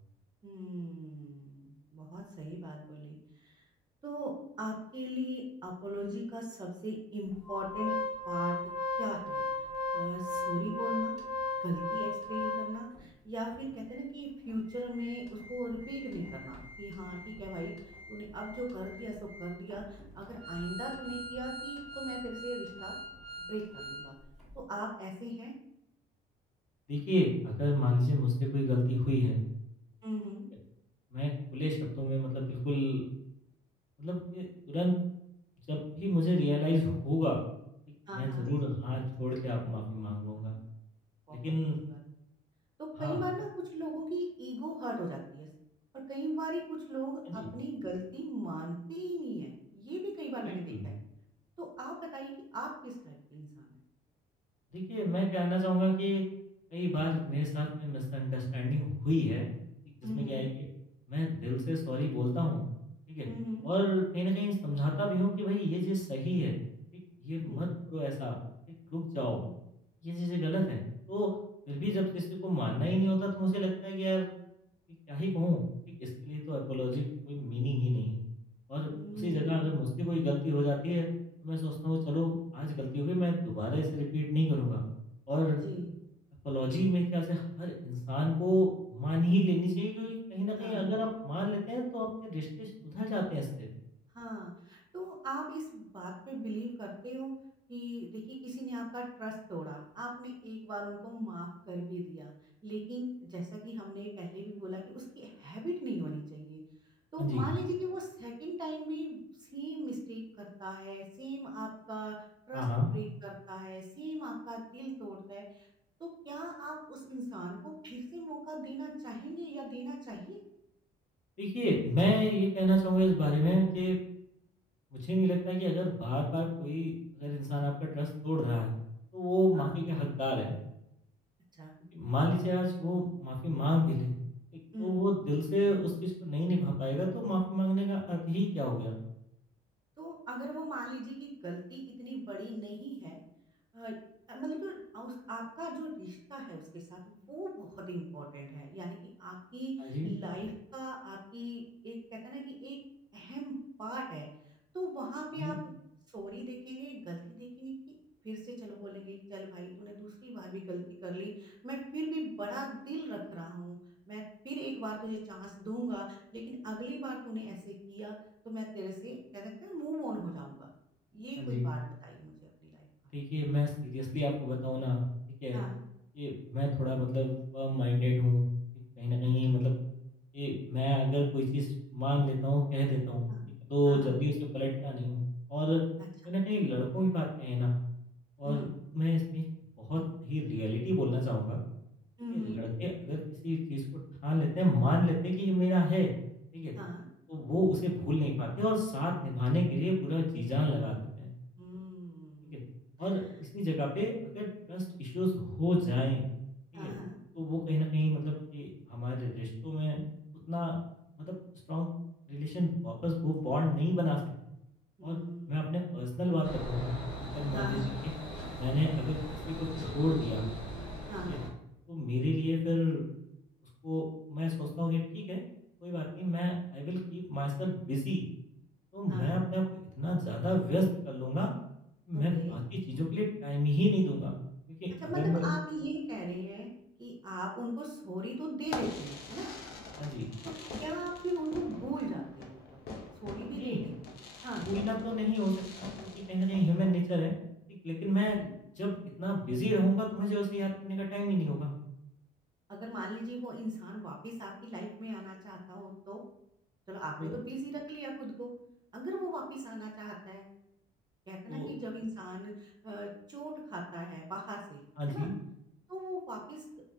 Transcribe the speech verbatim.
हुँ, बहुत सही बात बोली। तो आपके लिए अपोलॉजी का सबसे इम्पोर्टेंट पार्ट क्या है? अ, सॉरी बोलना, गलती एक्सप्लेन करना या फिर कहते हैं ना कि फ्यूचर में उसको रिपीट नहीं करना कि हाँ, ठीक है भाई, तूने अब जो कर दिया सो कर दिया, अगर आइंदा तूने किया कि तो मैं तेरे से रिश्ता ब्रेक कर दूँगा। तो आप ऐसे हैं? देखिए, अगर मान लीजिए मुझसे कोई गलती हुई है, हुँ, हुँ। मैं खुले शब्दों में मतलब बिल्कुल मतलब कि तुरंत जब भी मुझे रियलाइज़ होगा, ठीक, हाँ, मैं हाँ, ज़रूर हाथ जोड़ के आप माफ़ी माँग लूँगा। बहुत लेकिन अच्छी बात। तो कई हाँ, बार ना कुछ लोगों की ईगो हर्ट हो जाती है और कई बार कुछ लोग हाँ जी, अपनी गलती मानते ही नहीं है, ये भी कई बार मैंने बिल्कुल। देखा है। तो आप बताइए कि आप किस टाइप के इंसान हैं? देखिए, मैं कहना चाहूँगा कि कई बार मेरे साथ में मिसअंडरस्टैंडिंग हुई है, ठीक, हुँ, जिसमें क्या हुँ। है कि मैं दिल से सॉरी बोलता हूँ, ठीक है? हुँ, हुँ। और कहीं न कहीं समझाता भी हूँ कि भई ये चीज़ सही है, ठीक? ये हुँ, मत करो ऐसा, ठीक? रुक जाओ, ये चीज़ें गलत हैं। तो फिर भी जब किसी को मानना ही नहीं होता तो मुझे लगता है कि यार कि क्या ही कहूँ, ठीक? इसके लिए तो अपोलॉजी की कोई मीनिंग ही नहीं है। और उसी जगह अगर हुँ। मुझसे कोई गलती हो जाती है, तो मैं सोचता हूँ चलो आज गलती हो गई मैं दोबारा इसे रिपीट नहीं करूँगा। और जी, अपोलॉजी मेरे ख्याल से हर इंसान को मान ही लेनी चाहिए क्योंकि कहीं न कहीं हाँ, अगर आप मान लेते हैं तो आपके रिश्ते सुधर जाते हैं इससे। हाँ। तो आप इस बात पे बिलीव करते हो कि देखिए किसी ने आपका ट्रस्ट तोड़ा, आपने एक बार उनको माफ़ कर भी दिया, लेकिन जैसा कि हमने पहले भी बोला कि उसकी हैबिट नहीं होनी चाहिए। तो हाँ जी। मान लीजिए कि वो सेकंड टाइम भी सेम मिस्टेक करता है, सेम आपका हाँ, ट्रस्ट हाँ। ब्रेक करता है, सेम आपका दिल तोड़ता है, तो क्या आप उस इंसान को फिर से मौका देना चाहेंगे या देना चाहिए? देखिए, मैं ये कहना चाहूँगा इस बारे में कि मुझे नहीं लगता कि अगर बार-बार कोई अगर इंसान आपका ट्रस्ट तोड़ रहा है, तो वो हाँ, माफ़ी का हकदार है। अच्छा। मान लीजिए आज वो माफ़ी माँग भी ले, ठीक, तो हुँ। वो दिल से उस चीज़ को नहीं निभा पाएगा तो माफ़ी माँगने का अर्थ ही क्या हो गया? तो अगर वो मान लीजिए कि गलती इतनी बड़ी नहीं है अ, अ, मतलब जो अ, उस आपका जो रिश्ता है उसके साथ वो बहुत इम्पोर्टेंट है यानी कि आपकी हाँ जी। लाइफ का आपकी एक कहते हैं ना कि एक अहम पार्ट है तो वहां पे जी। आप सॉरी देखेंगे गलती देखेंगे कि फिर से चलो बोलेंगे चल भाई तूने दूसरी बार भी गलती कर ली मैं फिर भी बड़ा दिल रख रहा हूँ मैं फिर एक बार तुझे चांस दूंगा लेकिन अगली बार तूने ऐसे किया तो मैं तेरे से कह सकते हैं मूव ऑन हो जाऊँगा। ये हाँ कोई जी। पार्ट बताइए मुझे अपनी लाइफ़ का? देखिए, मैं सीरियसली आपको बताऊँ ना, ठीक है, हाँ, कि मैं थोड़ा मतलब फ़र्म माइंडेड हूँ, ठीक, कहीं न कहीं अच्छा। मतलब कि मैं अगर कोई चीज़ मान लेता हूँ, कह देता हूँ, हाँ, ठीक है, तो हाँ, जल्दी उसे पलटता नहीं हूँ। और अच्छा। कहीं न कहीं लड़कों की बात कहें ना और हुँ, मैं इसमें एक बहुत सही रियलिटी बोलना चाहूँगा हुँ, देखिए, हुँ, लड़के अगर किसी चीज़ को ठान लेते हैं, मान लेते हैं कि ये मेरा है, ठीक है? हाँ, तो वो उसे भूल नहीं पाते और साथ निभाने के लिए पूरा जी-जान लगा देते हैं, ठीक है? हुँ, और इसी जगह पे अगर ट्रस्ट इश्यूज़ हो जाएँ, ठीक हाँ, है? हाँ, तो वो कहीं न कहीं मतलब कि हमारे रिश्तों में उतना मतलब स्ट्रॉन्ग रिलेशन वापस वो बॉन्ड नहीं बना सकते। और मैं अपने हुँ, पर्सनल बात बताऊँ, अगर मान हाँ, हाँ, लीजिए कि मैंने अगर किसी को छोड़ दिया, ठीक हाँ, है? तो मेरे लिए फिर उसको मैं सोचता हूँ कि ठीक है, कोई बात नहीं मैं I will keep my self busy तो मैं हाँ, अपने आप को इतना ज़्यादा व्यस्त कर लूँगा, कि मैं ओके। बाकी चीज़ों के लिए टाइम ही नहीं दूँगा। क्योंकि अच्छा अगर मतलब मैं आप ये कह रहे हैं कि आप उनको सॉरी तो दे देते हैं, है ना? हाँ जी, तो क्या आप फिर उनको भूल जाते हो मतलब? सॉरी भी दे नहीं दी हाँ, भूलना तो नहीं हो सकता क्योंकि कहीं न कहीं ह्यूमन नेचर है, ठीक? लेकिन मैं जब इतना बिज़ी रहूँगा तो मुझे उसे याद करने का टाइम ही नहीं होगा। अगर मान लीजिए वो इंसान वापस आपकी लाइफ़ में आना चाहता हो तो? चलो आपने तो तो बिज़ी रख लिया खुद को, अगर वो वापिस आना चाहता है, कहते हैं ना तो कि जब इंसान अ, चोट खाता है बाहर से, हाँ है ना? जी। तो वो वापिस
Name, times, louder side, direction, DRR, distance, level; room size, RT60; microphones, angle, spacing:
voice 1, 0.4-3.6 4.0-7.9 8.3-8.5 9.0-9.4 9.9-11.2 11.6-17.7 18.1-23.0 23.5-24.1 24.5-25.5 30.0-30.5 38.1-38.5 40.3-40.6 41.3-41.5 41.9-42.0 42.8-45.5 45.9-50.9 51.6-53.7 60.0-60.4 63.2-63.6 67.4-67.7 69.1-69.6 78.9-79.8 85.5-85.9 90.6-91.0 94.1-97.3 97.7-102.3 102.6-106.6 107.1-115.7 116.0-120.4 129.5-129.8 131.6-131.7 134.7-135.0 140.0-143.2 143.7-143.9 144.3-152.8 153.1-154.3 154.7-155.7 156.1-157.7 158.2-163.8 164.1-168.2 168.4-170.7 171.1-172.9 175.5-175.8 179.4-179.5 183.3-183.4 183.9-184.2 188.4-188.7 192.2-192.6 196.8-197.1 201.6-202.7 206.7-207.2 215.0-215.6 217.5-217.9 221.1-221.4 229.1-229.4 232.3-232.6 234.9-236.7 237.0-239.5 240.8-242.6 243.2-243.9 244.4-244.7 248.3-248.5 252.7-256.2 256.9-258.5 258.9-260.5 261.3-264.8 265.1-265.3 265.9-266.6, right 1 dB, 25° right, 0 dB, 0.5 m, -40 dB
Organ, 7.5-13.0 13.5-13.6 13.9-14.0 14.5-24.1 24.4-24.5, left 3 dB, ahead, 0.9 m, -38 dB
voice 2, 26.9-29.4 31.1-33.0 34.0-34.9 35.7-37.4 38.1-40.6 41.3-41.8 43.0-43.2 47.4-47.5 50.5-50.9 54.7-56.2 56.7-59.5 60.1-60.5 61.1-62.6 63.1-63.3 63.6-66.6 66.9-68.4 68.7-69.4 70.0-70.8 71.1-71.3 71.7-74.3 75.1-75.6 76.0-78.2 78.7-81.0 81.4-84.8 85.3-85.6 86.4-93.7 107.2-107.4 112.5-112.9 121.4-124.0 124.9-128.7 129.1-130.6 131.9-134.1 134.8-139.0 149.8-150.1 155.4-155.5 171.4-171.7 173.1-175.0 175.4-175.6 176.1-178.4 179.0-179.7 180.3-183.3 183.7-185.8 186.2-187.8 188.4-188.6 188.9-189.4 189.8-191.6 192.3-193.8 194.2-196.1 196.5-196.7 197.3-201.3 202.4-202.6 203.0-206.2 206.7-206.9 207.3-210.0 210.5-210.7 211.2-211.3 211.7-211.9 212.3-214.2 215.0-215.2 215.5-216.9 217.2-217.8 218.6-220.5 221.3-221.4 221.9-223.0 223.8-225.4 225.8-228.3 228.9-231.5 232.1-234.3 234.7-235.4 240.0-240.3 243.5-243.8 244.6-247.3 247.8-248.4 248.8-251.7 257.2-257.3 261.5-261.7 265.0-265.3, left 1 dB, 45° left, -2 dB, 0.9 m, -31 dB
sound 1, 216.4-221.5, equal, 85° left, 1.3 m, -40 dB
Fireworks, 238.6-247.0, left 3 dB, 70° left, 0.5 m, -45 dB
2.4 x 2.4 x 2.2 m, 0.78 s
cardioid pair, 110°, 17 cm